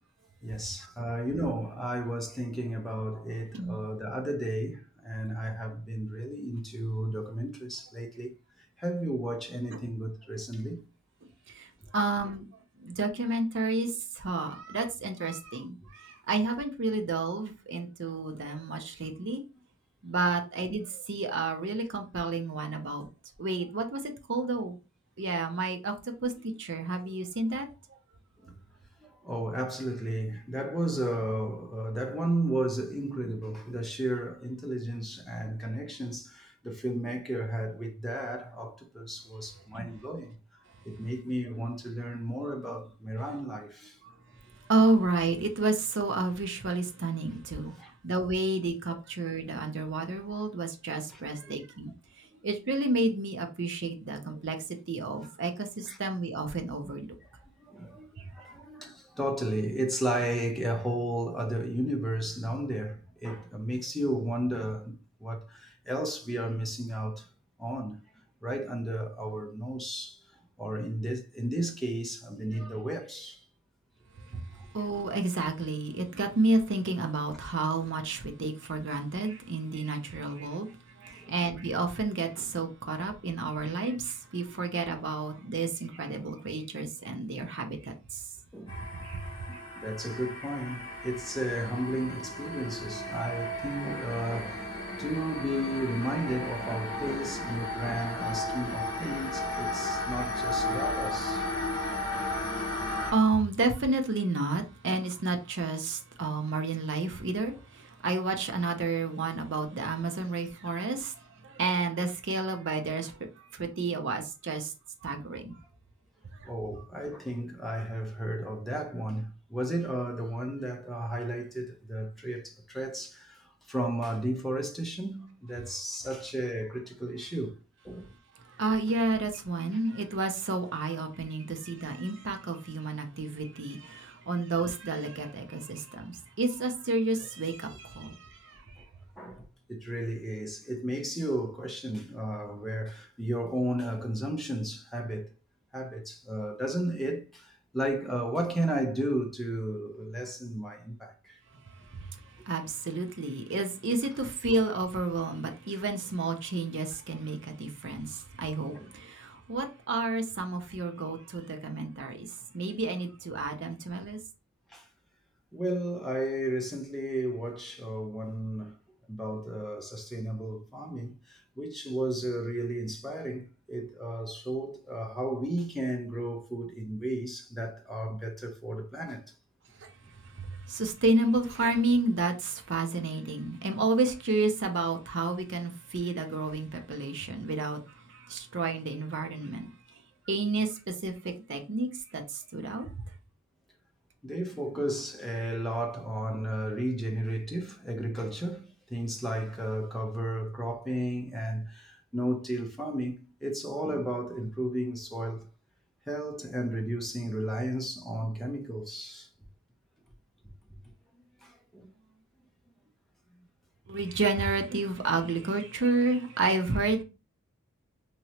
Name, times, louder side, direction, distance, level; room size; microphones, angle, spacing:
voice 1, 0.4-8.4 8.8-10.8 28.4-28.5 29.0-40.4 40.9-44.0 47.6-47.9 51.1-51.6 55.9-56.0 57.6-65.0 65.2-67.3 67.6-68.0 68.4-70.2 70.6-73.4 74.6-74.7 81.1-81.3 88.5-88.8 89.5-101.5 116.4-127.5 127.8-128.1 131.4-131.6 138.8-138.9 139.2-145.3 145.7-151.4 154.5-154.6 158.7-158.9 164.7-164.9 165.5-168.7 169.1-179.2 194.2-205.4 206.1-209.3 211.4-211.9, right 1 dB, ahead, 0.6 m, -34 dB
voice 2, 11.9-12.4 12.8-13.9 14.2-19.4 20.0-23.1 23.4-24.8 25.2-25.9 26.2-27.7 39.7-39.9 44.7-47.7 48.0-51.9 52.4-57.1 58.2-58.3 74.3-74.4 74.7-80.7 80.9-88.2 89.0-89.3 89.5-89.6 102.9-111.2 111.4-114.7 115.0-115.5 116.4-116.5 128.6-138.6 151.9-152.1 152.5-162.3 162.5-164.2 180.4-187.8 188.1-189.7 190.3-192.9 213.9-217.0, right 3 dB, 55° right, 0.6 m, -31 dB
sound 1, 88.7-103.1, left 1 dB, 25° left, 1.1 m, -34 dB
3.0 x 2.8 x 2.8 m
head